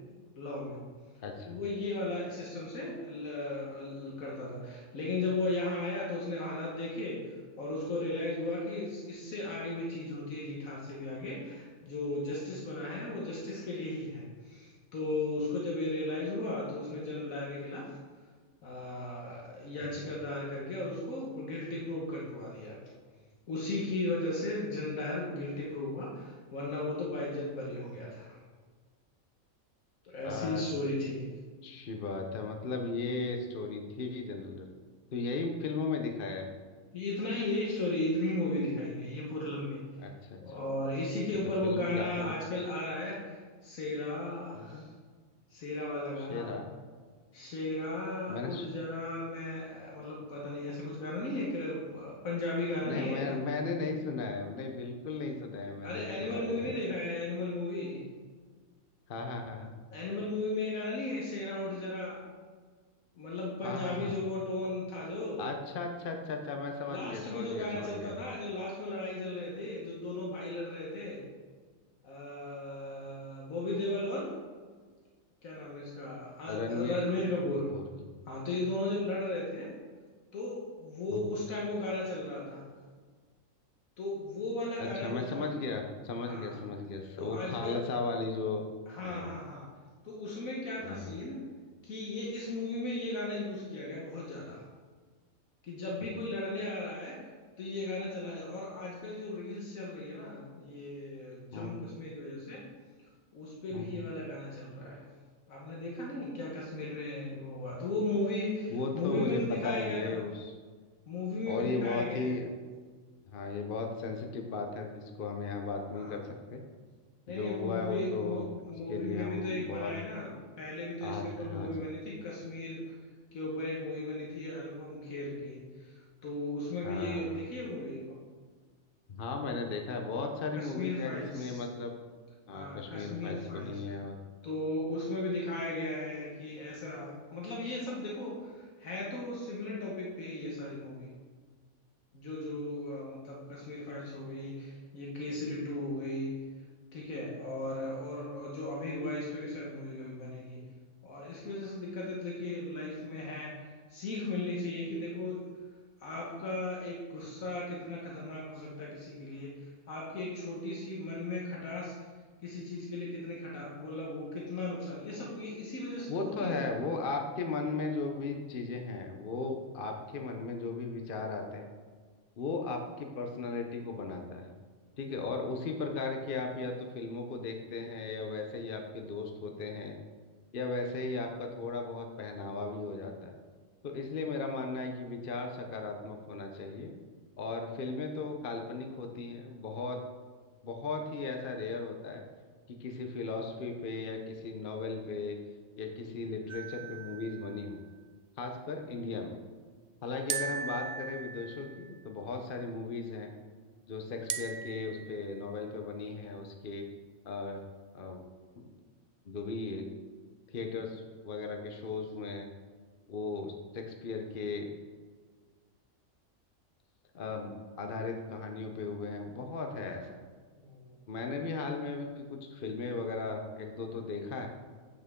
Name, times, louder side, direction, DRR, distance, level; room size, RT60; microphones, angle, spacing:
voice 1, 0.3-0.8 1.4-18.0 18.6-22.8 23.5-28.4 30.0-31.3 36.9-39.8 40.4-44.9 45.5-46.6 47.3-53.3 55.8-58.0 59.9-62.2 63.2-65.5 66.8-71.2 72.0-74.3 75.4-77.7 78.3-79.7 80.3-82.7 84.0-85.5 86.3-86.5 87.2-87.7 88.9-89.7 90.0-91.4 91.8-94.6 95.7-97.3 97.6-102.6 103.3-105.0 105.5-110.2 111.1-112.4 115.9-116.2 117.3-122.9 123.3-128.1 130.5-131.6 132.5-133.8 134.4-141.1 142.1-146.4 146.9-150.6 151.0-155.4 156.0-162.0 162.4-166.6 220.5-220.9, left 2 dB, 80° left, -4 dB, 1.6 m, -36 dB
voice 2, 1.2-1.6 30.2-30.6 31.6-34.7 35.1-36.5 40.0-40.4 41.6-42.3 44.5-44.8 46.2-46.7 48.3-48.7 52.8-56.7 59.1-59.7 63.6-64.1 65.4-68.1 76.5-77.0 77.7-77.8 81.1-81.2 84.8-88.6 89.0-89.3 90.8-91.1 101.5-101.7 103.7-104.0 108.7-110.5 111.5-112.5 113.3-116.6 117.3-118.4 118.9-119.9 121.0-121.9 126.8-127.4 129.1-131.9 132.5-134.2 166.1-171.7 172.4-174.5 175.0-180.0 180.5-183.3 183.8-186.9 187.4-190.0 190.6-192.2 192.7-195.4 195.8-197.8 198.4-199.4 200.0-203.3 203.9-206.9 207.2-207.6 207.9-208.2 208.5-208.7 209.2-209.9 210.5-212.5 213.1-214.7 217.1-220.2 221.1-224.5, left 4 dB, 50° left, 4 dB, 0.8 m, -36 dB
sound 1, 196.5-198.0 200.3-202.0 204.3-205.4, right 6 dB, 80° right, 0.4 m, -39 dB
8.0 x 6.5 x 3.6 m, 1.5 s
omnidirectional pair, 1.4 m